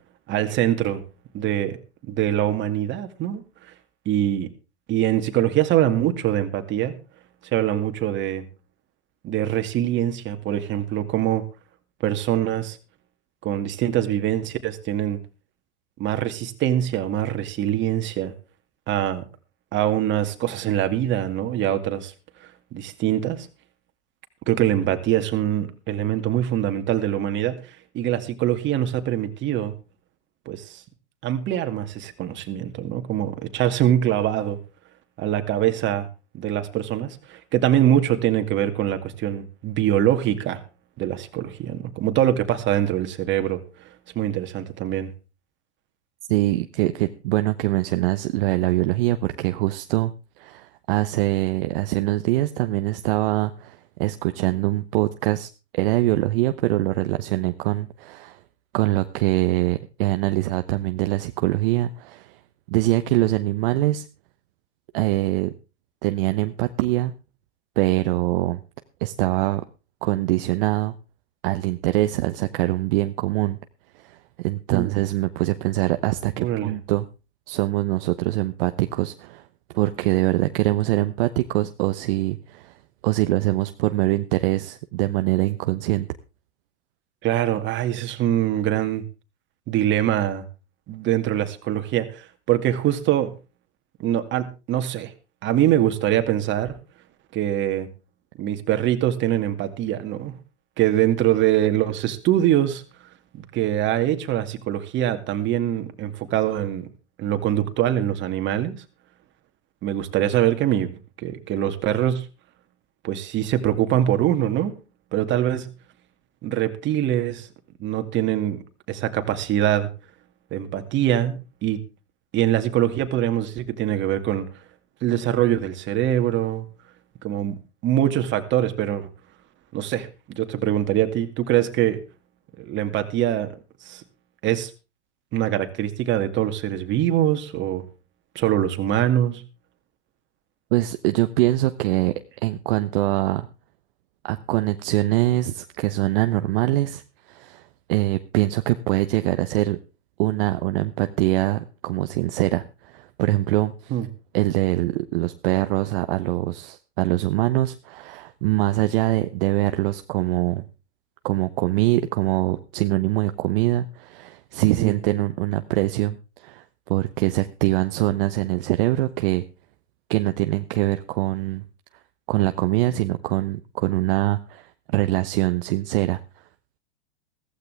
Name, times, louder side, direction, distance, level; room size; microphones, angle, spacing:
voice 1, 0.3-1.0 1.3-1.8 2.0-3.4 4.1-4.5 4.9-6.9 7.5-8.4 9.2-11.4 12.0-12.8 13.4-15.2 16.0-18.3 18.9-19.2 19.7-22.1 22.7-23.5 24.5-29.7 30.5-30.8 31.2-34.6 35.2-36.1 36.3-40.6 41.0-43.6 44.2-45.1 74.7-74.9 76.4-76.8 87.2-89.0 89.7-90.4 90.9-93.3 94.0-95.1 95.4-96.7 97.3-97.9 98.4-100.3 100.8-102.8 103.3-106.9 107.2-108.8 109.8-112.3 113.0-114.7 115.1-115.7 116.4-117.5 117.8-118.6 118.9-119.9 120.5-121.8 122.3-124.5 125.0-126.6 127.2-129.1 129.7-132.0 132.6-133.5 133.8-134.0 134.4-134.7 135.3-137.8 138.3-139.4 153.9-154.1 164.8-164.9, right 12 dB, 35° right, 2.3 m, -23 dB
voice 2, 46.3-58.4 58.7-62.4 62.7-64.0 64.9-65.5 66.0-67.1 67.8-68.6 69.0-69.6 70.0-70.9 71.4-73.6 73.9-77.1 77.5-79.5 79.7-82.8 83.0-86.1 140.7-143.5 144.2-149.8 150.2-154.0 154.3-160.7 161.2-169.5 170.1-171.6 172.3-176.2, right 17 dB, 55° right, 1.0 m, -23 dB
15.0 x 15.0 x 3.4 m
hypercardioid pair, 110°, 34 cm